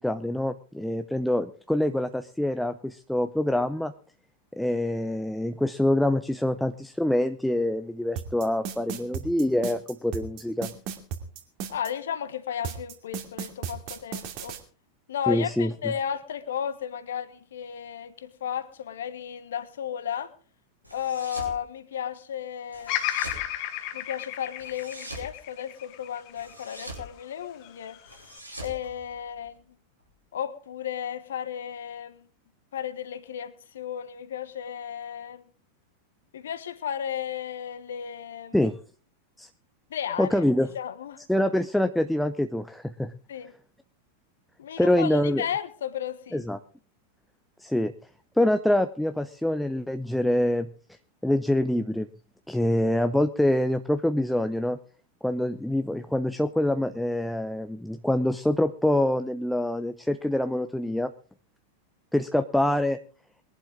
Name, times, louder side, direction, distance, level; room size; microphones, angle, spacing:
voice 1, 0.0-3.9 4.6-10.7 15.3-15.7 38.5-38.8 39.4-39.5 40.2-40.7 41.3-43.1 44.8-45.4 46.3-46.6 47.6-47.9 48.4-50.7 51.2-52.1 52.5-54.8 55.2-61.1 62.1-63.0, left 1 dB, ahead, 0.7 m, -25 dB
sound 1, 8.2-11.9 12.6-14.6, right 8 dB, 45° right, 2.5 m, -34 dB
voice 2, 11.7-14.6 15.1-20.3 20.9-23.0 23.9-28.0 28.6-29.6 30.3-32.3 32.7-35.4 36.3-38.6 39.9-40.4 40.7-41.2 43.3-43.5 44.6-46.4, left 9 dB, 65° left, 1.3 m, -34 dB
sound 2, 20.8-21.6 22.7-23.5 24.6-25.3 26.4-27.1 28.1-29.6, right 1 dB, 90° right, 3.6 m, -42 dB
Bird vocalization bird call bird song, 22.9-27.1 27.6-28.4, left 12 dB, 45° left, 1.3 m, -33 dB
22.0 x 11.5 x 3.7 m
figure-of-eight pair, 90°, 0 cm